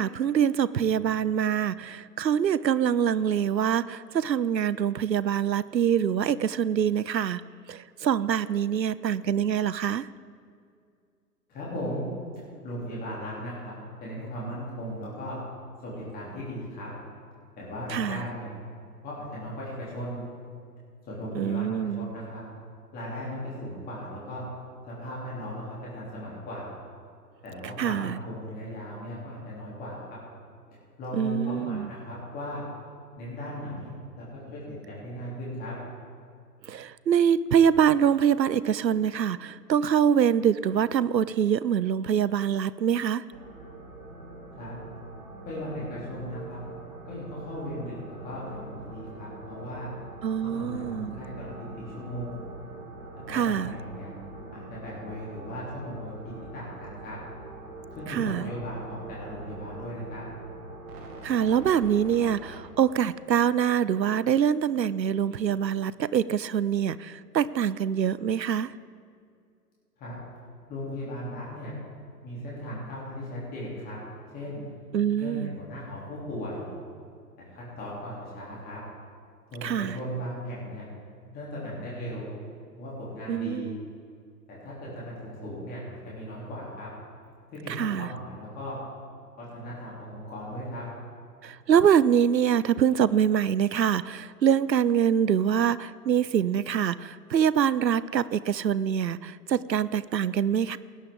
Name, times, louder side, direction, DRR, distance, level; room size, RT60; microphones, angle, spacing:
voice 1, 0.0-7.4 7.7-10.1 17.9-18.3 21.3-22.1 27.8-28.2 31.1-31.9 36.6-43.2 50.2-51.2 53.3-53.7 58.1-58.5 61.2-68.7 74.9-75.6 79.6-80.0 83.3-83.8 87.7-88.1 91.4-100.8, right 8 dB, 90° right, 18 dB, 0.6 m, -24 dB
voice 2, 11.5-12.1 12.3-13.7 14.0-15.3 15.8-16.9 17.6-18.5 19.0-20.3 21.0-22.4 22.9-24.4 24.8-26.8 27.4-30.2 31.0-32.6 33.2-34.2 34.5-35.7 44.5-44.7 45.4-46.6 47.1-48.0 48.2-49.9 50.4-52.4 53.2-54.1 54.5-57.2 57.9-60.2 70.0-70.1 70.7-71.7 72.2-74.0 74.3-74.6 75.2-76.7 77.4-78.8 79.5-80.9 81.3-82.3 82.8-83.8 84.5-86.9 87.5-88.8 89.4-90.8, equal, 20° left, -6 dB, 2.8 m, -37 dB
sound 1, 43.3-62.6, right 2 dB, 35° right, 2.1 m, -43 dB
18.0 x 10.0 x 3.6 m, 2.3 s
figure-of-eight pair, 125°, 49 cm